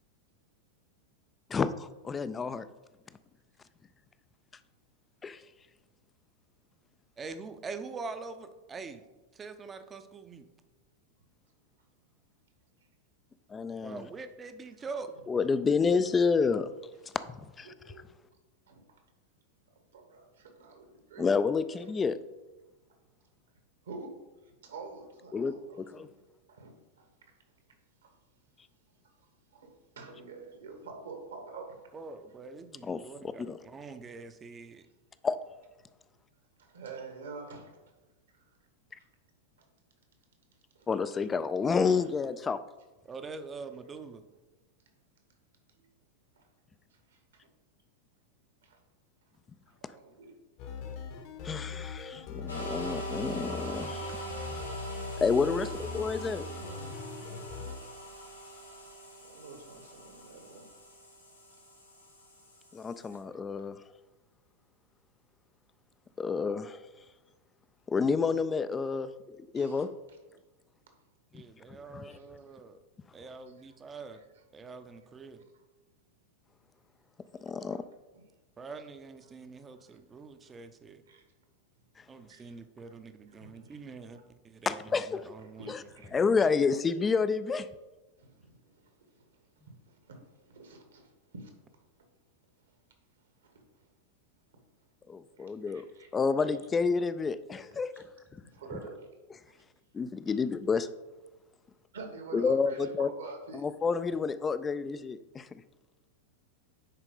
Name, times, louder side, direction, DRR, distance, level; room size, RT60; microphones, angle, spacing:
voice 1, 1.5-2.6 5.2-5.4 13.5-14.1 15.3-16.7 17.3-17.7 21.2-22.2 25.3-26.1 32.8-33.6 35.2-35.4 40.9-42.6 51.4-54.1 55.2-56.4 62.7-63.8 66.2-66.8 67.9-69.9 71.9-72.2 77.4-77.8 84.7-85.2 85.7-85.8 86.1-87.7 95.1-95.8 96.1-97.9 98.7-98.8 99.9-100.9 102.3-103.1 103.5-105.5, left 5 dB, 15° left, 13 dB, 0.4 m, -29 dB
voice 2, 7.2-9.0 9.3-10.4 13.8-15.1 31.9-34.8 43.0-44.2 71.3-72.8 73.1-74.2 74.5-75.4 78.6-81.0 82.1-84.2 84.4-85.9 86.2-86.3, right 4 dB, 20° right, 9 dB, 0.7 m, -44 dB
voice 3, 17.6-18.0 18.7-18.8 19.9-21.3 23.8-24.1 24.6-26.1 26.5-26.7 27.0-27.1 28.0-28.1 29.5-29.7 29.9-31.9 36.6-37.8 40.7-40.9 41.9-42.0 45.8-45.9 48.6-48.8 49.9-50.3 54.1-55.6 57.4-57.7 58.0-58.1 59.2-60.7 69.5-69.8 72.1-72.6 73.6-73.7 77.6-77.8 78.1-78.2 79.7-79.8 80.4-80.5 81.1-81.2 82.3-82.9 83.4-83.8 85.5-86.5 88.2-88.7 89.9-91.5 93.4-93.5 95.3-96.1 97.9-98.0 98.5-99.1 101.9-103.6, right 4 dB, 65° right, 3 dB, 1.6 m, -47 dB
sound 1, 50.6-57.8, left 6 dB, 45° left, 1.0 m, -41 dB
sound 2, 52.5-63.2, right 2 dB, 80° left, 2.5 m, -43 dB
9.9 x 4.4 x 3.9 m, 1.2 s
figure-of-eight pair, 90°, 0 cm